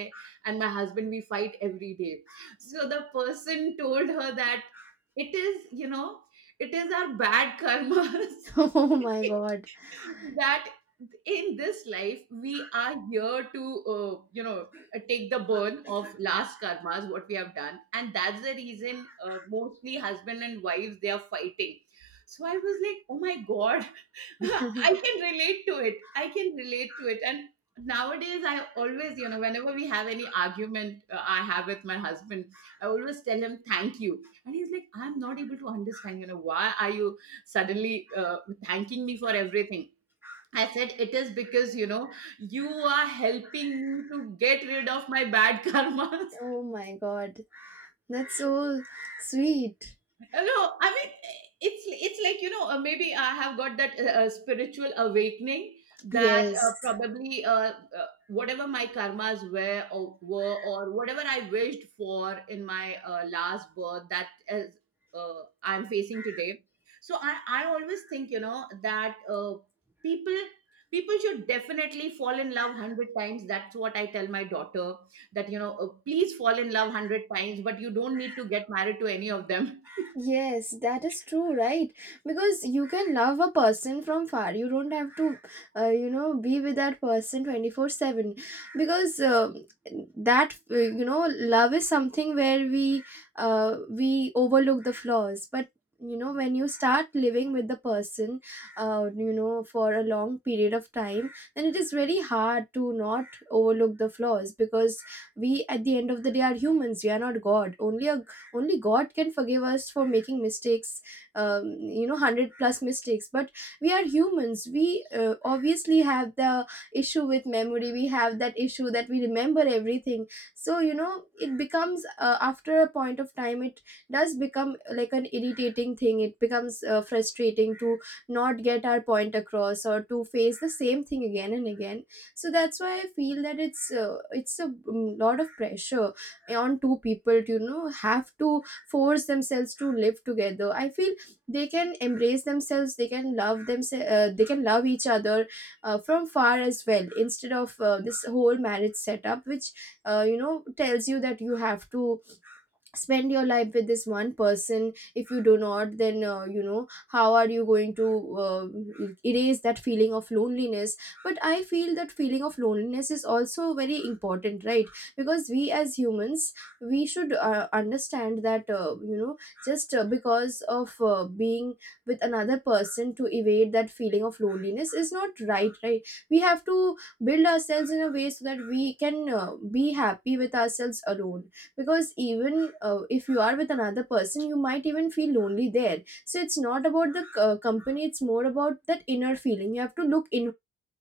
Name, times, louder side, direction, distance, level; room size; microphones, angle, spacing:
voice 1, 0.0-4.7 5.2-8.5 9.2-9.4 9.7-10.8 11.1-27.5 27.8-39.9 40.5-46.3 48.2-48.5 50.3-64.7 65.1-66.6 67.0-69.6 70.0-70.5 70.9-80.1, right 7 dB, 50° right, 0.8 m, -30 dB
voice 2, 8.6-10.3 12.5-12.7 19.3-19.4 24.4-24.8 26.9-27.0 29.2-29.3 35.9-36.1 39.3-39.4 40.2-40.4 46.4-49.9 56.1-56.6 60.5-60.6 66.1-66.4 78.1-78.4 80.2-89.6 89.9-95.7 96.0-110.8 111.0-152.2 152.4-152.6 152.9-190.5, right 2 dB, 5° right, 1.2 m, -27 dB
3.8 x 2.1 x 3.0 m
cardioid pair, 90°, 30 cm